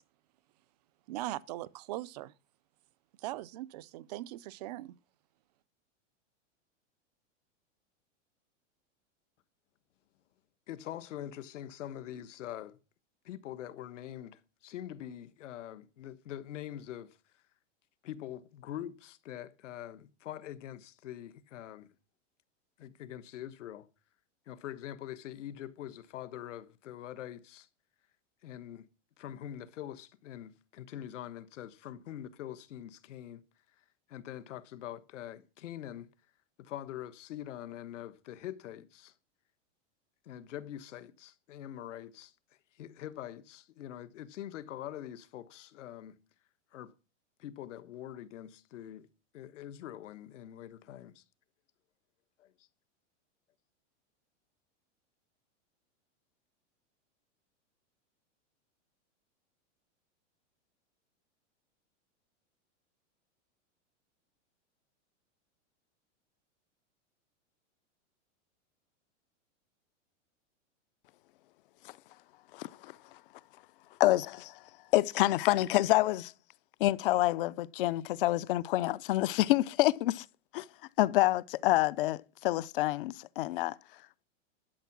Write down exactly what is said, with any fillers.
Now I have to look closer. That was interesting. Thank you for sharing. It's also interesting, some of these uh, people that were named seem to be uh, the, the names of people, groups that uh, fought against the um, against Israel. You know, for example, they say Egypt was the father of the Luddites, and from whom the Philistines, and continues on and says, from whom the Philistines came. And then it talks about uh, Canaan, the father of Sidon and of the Hittites, and Jebusites, the Amorites, Hivites. You know, it, it seems like a lot of these folks um, are people that warred against the Israel in, in later times. I was, it's kind of funny because I was, until I lived with Jim, because I was going to point out some of the same things about uh, the Philistines. And uh,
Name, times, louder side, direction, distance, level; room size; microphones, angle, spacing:
voice 1, 1.1-2.3 3.2-4.9, right 16 dB, 35° right, 0.5 m, -40 dB
voice 2, 10.7-12.8 13.2-17.2 18.0-21.9 22.8-23.9 24.5-27.7 28.4-28.9 29.2-33.4 34.1-36.1 36.6-39.1 40.2-42.3 42.7-46.2 46.7-46.9 47.4-49.1 49.3-51.2 52.4-52.7, left 11 dB, 75° left, 1.3 m, -44 dB
voice 3, 72.5-72.9 74.0-74.6 74.9-76.3 76.8-80.3 80.5-80.6 81.0-83.7, left 16 dB, 45° left, 0.6 m, -27 dB
12.0 x 7.1 x 5.9 m
supercardioid pair, 160°, 37 cm